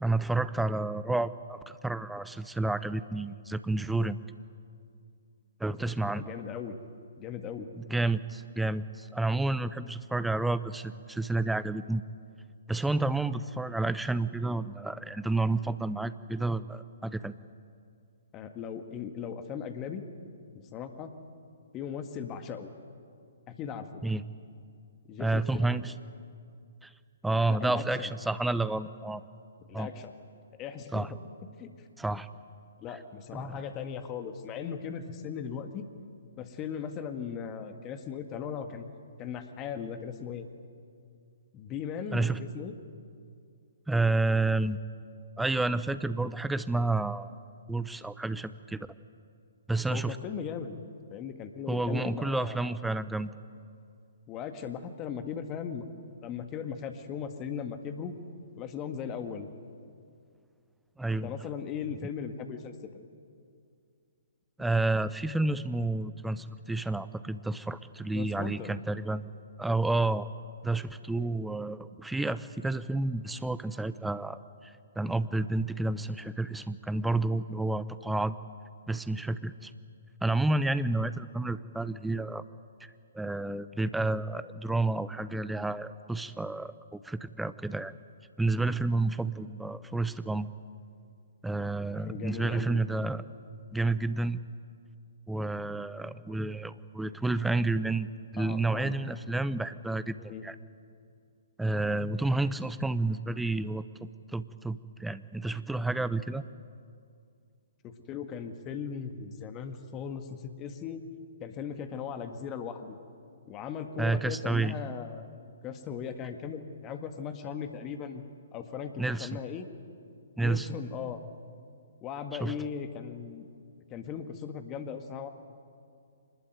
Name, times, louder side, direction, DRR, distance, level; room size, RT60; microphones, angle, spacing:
voice 1, 0.0-4.2 5.6-6.2 7.8-12.0 12.7-17.4 24.0-24.2 25.2-25.9 26.8-26.9 27.2-29.2 29.7-29.9 30.9-31.1 32.0-32.3 33.3-33.5 42.1-42.4 43.9-44.8 45.4-47.3 47.7-48.9 49.7-50.2 51.7-53.3 61.0-61.3 64.6-69.3 69.6-70.3 70.6-78.4 78.9-79.7 80.2-82.5 82.8-87.9 88.4-90.5 91.4-93.2 93.7-94.4 95.3-98.1 98.3-100.5 101.6-106.5 114.0-114.8 119.0-119.4 120.4-120.7 122.4-122.5, right 2 dB, 5° right, 14 dB, 0.7 m, -30 dB
voice 2, 5.8-6.8 7.2-7.7 18.3-20.0 20.7-21.1 21.7-22.7 23.5-24.0 25.1-25.8 27.5-28.1 29.7-30.1 30.6-31.1 31.6-31.7 32.8-35.9 36.4-38.9 39.2-40.5 41.5-42.7 49.9-50.8 51.1-52.6 54.3-55.8 56.2-58.1 58.6-59.5 61.2-63.0 68.1-68.7 91.9-92.8 98.4-99.0 100.2-100.4 107.8-111.0 111.4-113.0 113.5-115.3 115.6-118.2 118.5-119.7 120.4-121.2 122.0-123.5 123.9-125.3, left 7 dB, 25° left, 7 dB, 1.9 m, -38 dB
24.5 x 20.5 x 9.2 m, 2.3 s
figure-of-eight pair, 125°, 0 cm